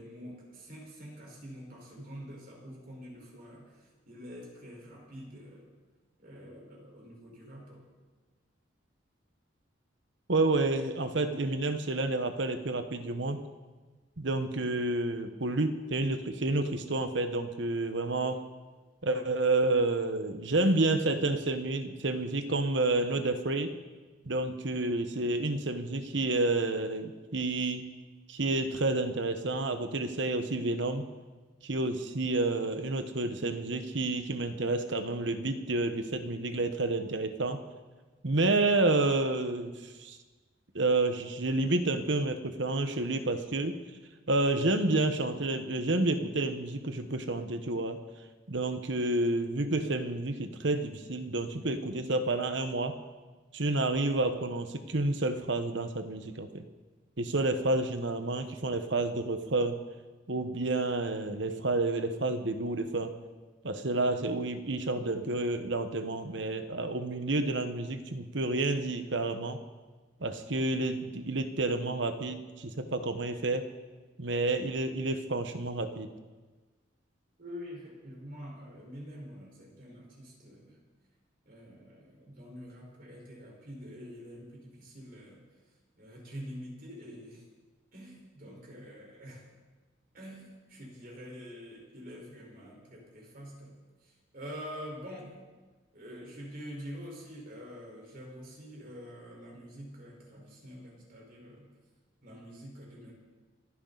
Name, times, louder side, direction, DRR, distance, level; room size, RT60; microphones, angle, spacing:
voice 1, 0.0-5.7 6.2-7.9 77.4-80.8 81.5-85.4 86.0-87.4 87.9-89.5 90.1-95.4 95.9-101.7 102.2-103.1, equal, 45° right, -2 dB, 4.7 m, -46 dB
voice 2, 10.3-13.4 14.2-18.4 19.0-23.7 24.2-27.8 28.3-31.0 31.6-37.6 38.2-39.7 40.0-40.2 40.7-43.8 44.3-48.0 48.5-52.9 53.5-56.6 57.2-59.8 60.3-63.1 63.6-69.6 70.2-73.6 74.2-76.1, right 2 dB, 65° right, 8 dB, 1.3 m, -29 dB
27.5 x 10.5 x 4.1 m, 1.3 s
head